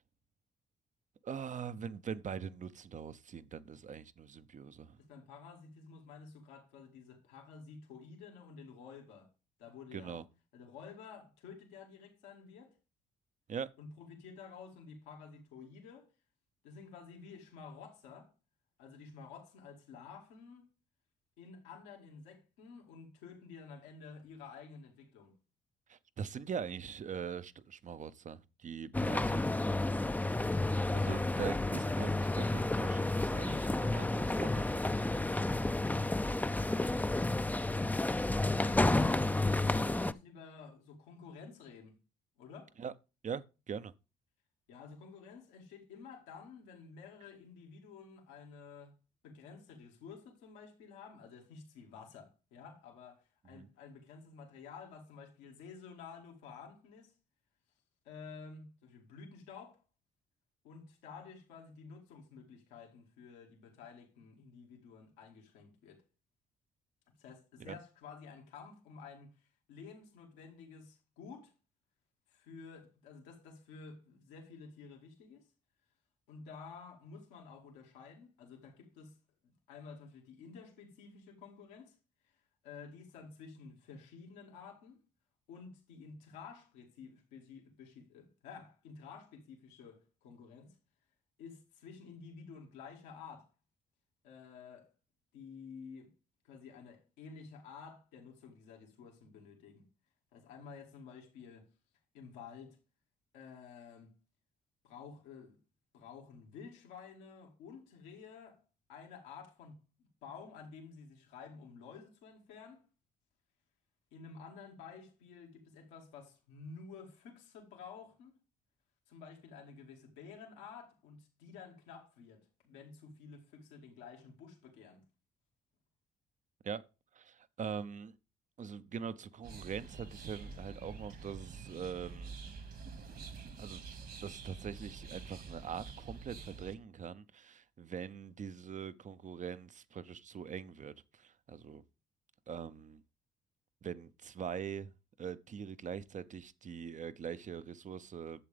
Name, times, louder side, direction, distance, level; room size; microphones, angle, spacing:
voice 1, 1.2-5.0 9.9-10.2 13.5-13.7 25.9-29.6 30.9-34.8 42.8-42.9 43.2-43.9 53.5-53.7 67.6-67.8 126.6-126.9 127.1-128.2 128.6-132.3 133.6-133.8 134.2-141.8 142.5-143.0 143.8-144.9 145.2-148.4, right 7 dB, 45° right, 0.7 m, -42 dB
voice 2, 5.0-9.3 9.6-10.2 10.5-12.8 13.8-16.1 16.6-18.3 18.8-20.7 21.4-25.4 30.9-31.2 38.3-39.1 39.4-42.0 42.4-42.7 44.7-48.9 49.2-57.1 58.0-59.8 60.6-66.0 67.2-69.4 69.7-71.5 72.3-75.5 76.3-79.2 79.4-82.0 82.6-85.0 85.5-90.8 91.4-93.5 94.2-94.9 95.3-96.1 96.4-99.9 100.3-101.7 102.1-102.8 103.3-104.1 104.8-105.6 105.9-108.6 108.9-112.9 114.1-118.3 119.1-125.0, left 5 dB, 85° left, 2.3 m, -52 dB
sound 1, 28.9-40.1, left 2 dB, 10° left, 0.5 m, -31 dB
sound 2, 129.4-136.7, right 5 dB, 60° right, 1.9 m, -47 dB
11.0 x 7.6 x 3.4 m
supercardioid pair, 55°, 18 cm